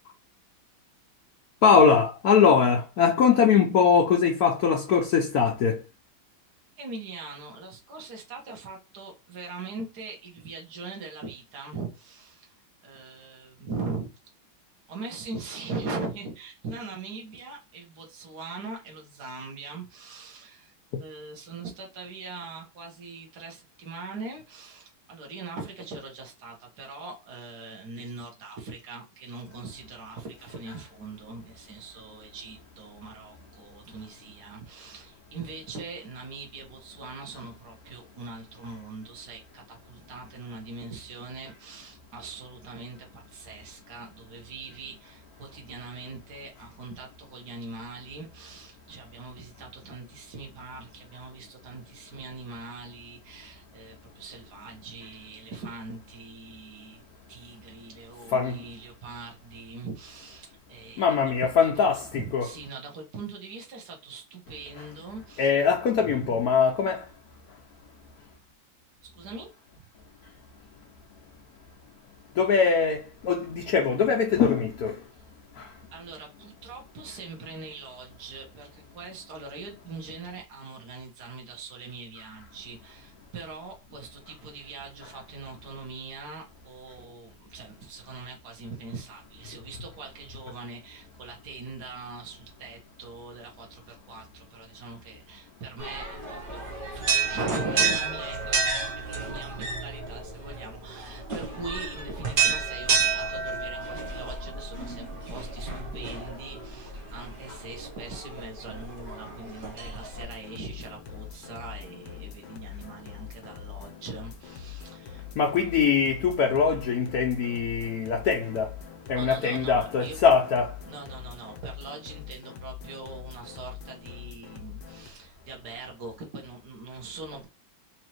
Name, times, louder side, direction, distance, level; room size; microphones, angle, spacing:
voice 1, 1.6-5.8 58.3-58.6 61.0-62.5 65.4-67.0 72.4-75.0 115.4-118.7 119.1-120.7, left 6 dB, 65° left, 1.0 m, -22 dB
voice 2, 6.8-12.6 12.8-14.1 14.9-20.7 21.0-57.0 57.3-61.3 61.6-65.6 66.0-66.4 69.0-69.5 75.9-115.3 119.2-120.2 120.9-127.5, right 3 dB, 55° right, 1.7 m, -41 dB
sound 1, 95.8-110.2, right 5 dB, 40° right, 0.8 m, -31 dB
sound 2, 110.1-125.1, left 8 dB, 80° left, 1.7 m, -43 dB
4.4 x 2.8 x 3.0 m
omnidirectional pair, 2.2 m